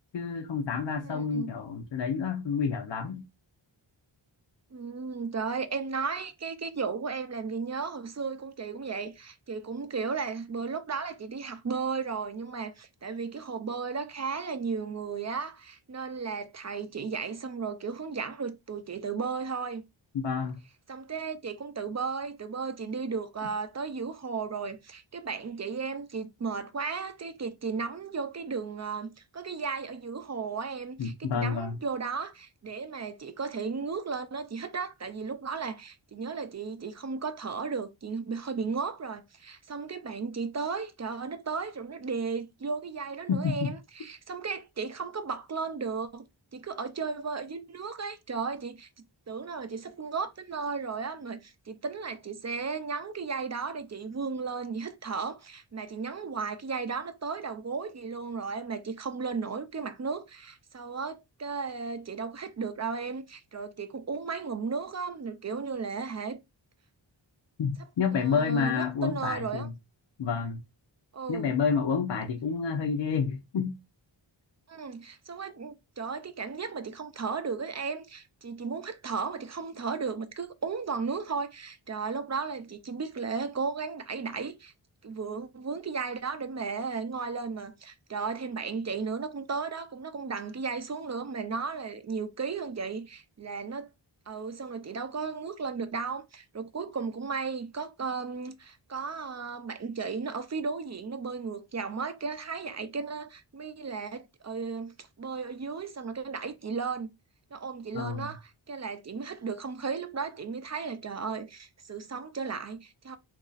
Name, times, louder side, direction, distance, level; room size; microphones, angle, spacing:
voice 1, 0.1-3.2 20.1-20.6 31.0-31.8 43.3-43.7 67.6-69.7 70.2-70.6 71.3-73.8 107.9-108.3, left 6 dB, 65° left, 0.6 m, -29 dB
voice 2, 1.0-1.5 4.7-19.8 20.9-46.2 46.5-48.9 49.3-66.4 68.1-69.7 71.1-71.5 74.7-84.7 85.0-93.9 94.3-107.1 107.5-113.2, right 5 dB, 35° right, 0.5 m, -35 dB
2.9 x 2.6 x 4.0 m
wide cardioid pair, 90°, 47 cm